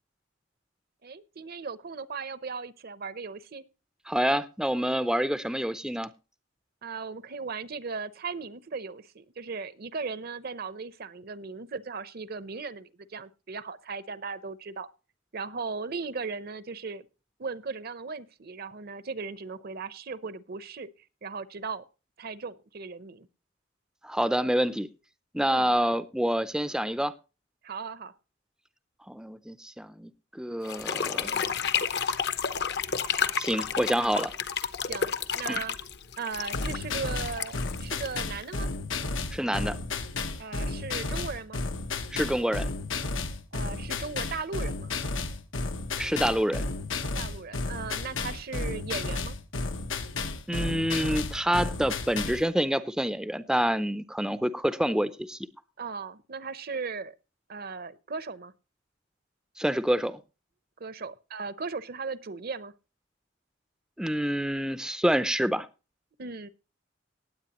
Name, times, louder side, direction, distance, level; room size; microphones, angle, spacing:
voice 1, 1.0-3.6 6.8-14.9 15.3-17.0 17.4-20.9 21.2-21.8 22.2-23.3 25.5-25.7 27.6-28.1 34.8-35.8 36.2-38.7 40.4-41.6 43.5-44.9 47.1-49.3 55.8-57.1 57.5-58.5 60.8-62.7 66.2-66.5, right 4 dB, 55° right, 0.8 m, -37 dB
voice 2, 4.1-6.1 24.0-24.9 25.3-27.1 29.1-31.5 33.4-34.3 35.5-35.6 39.3-39.8 42.1-42.7 46.0-46.7 50.5-55.4 59.6-60.2 64.0-65.7, equal, 5° right, 0.5 m, -27 dB
sound 1, 30.6-38.7, left 6 dB, 60° left, 0.9 m, -31 dB
sound 2, 36.5-52.5, left 3 dB, 90° left, 1.2 m, -33 dB
18.5 x 8.3 x 3.0 m
head